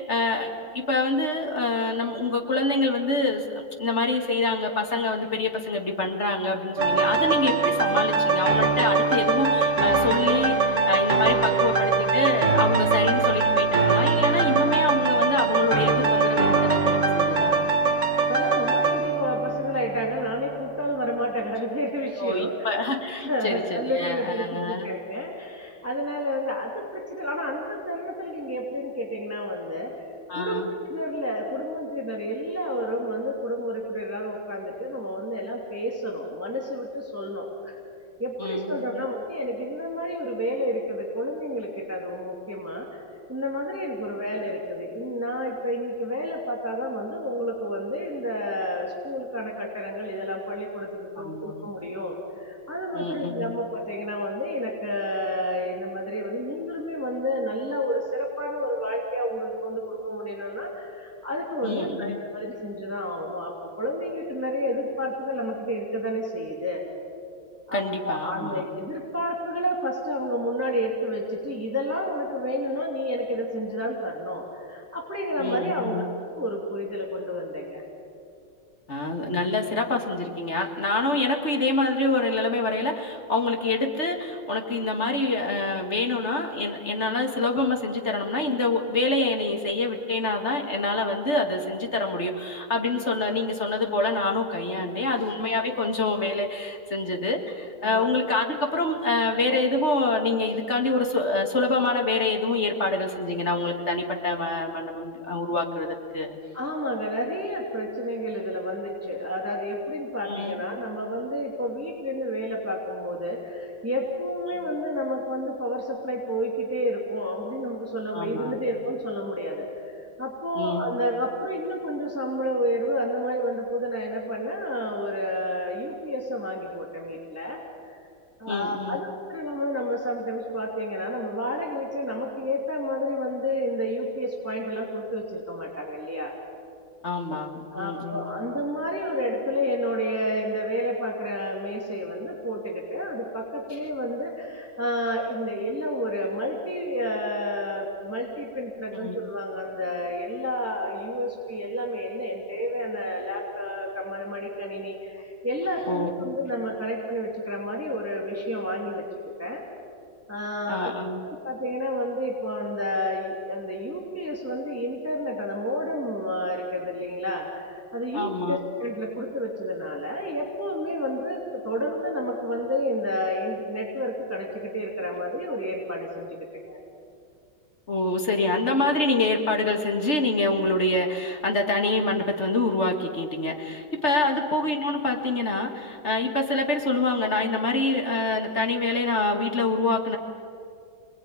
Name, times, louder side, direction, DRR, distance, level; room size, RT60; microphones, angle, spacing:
voice 1, 0.1-17.6 22.2-24.9 30.3-30.7 38.4-39.0 51.2-51.6 52.9-53.5 61.6-62.2 67.7-68.6 75.4-76.1 78.9-106.4 110.3-110.6 114.5-114.6 118.1-118.6 120.6-120.9 128.5-129.0 137.0-138.3 149.0-149.2 155.9-156.3 160.7-161.2 168.1-168.6 177.9-190.2, left 2 dB, 35° left, 3 dB, 2.1 m, -26 dB
Worry piano, 6.8-20.5 20.9-21.1, right 4 dB, 40° right, 1.9 m, -22 dB
voice 2, 18.3-22.8 23.2-30.0 30.3-37.8 38.2-43.0 43.3-66.8 67.7-76.1 76.3-77.8 97.8-98.1 106.5-119.9 120.2-127.6 127.9-128.0 128.4-136.3 137.7-159.0 159.4-159.6 160.3-160.9 161.2-176.8 184.2-184.3, equal, 5° right, -1 dB, 2.8 m, -30 dB
27.0 x 20.0 x 9.8 m, 2.5 s
omnidirectional pair, 2.2 m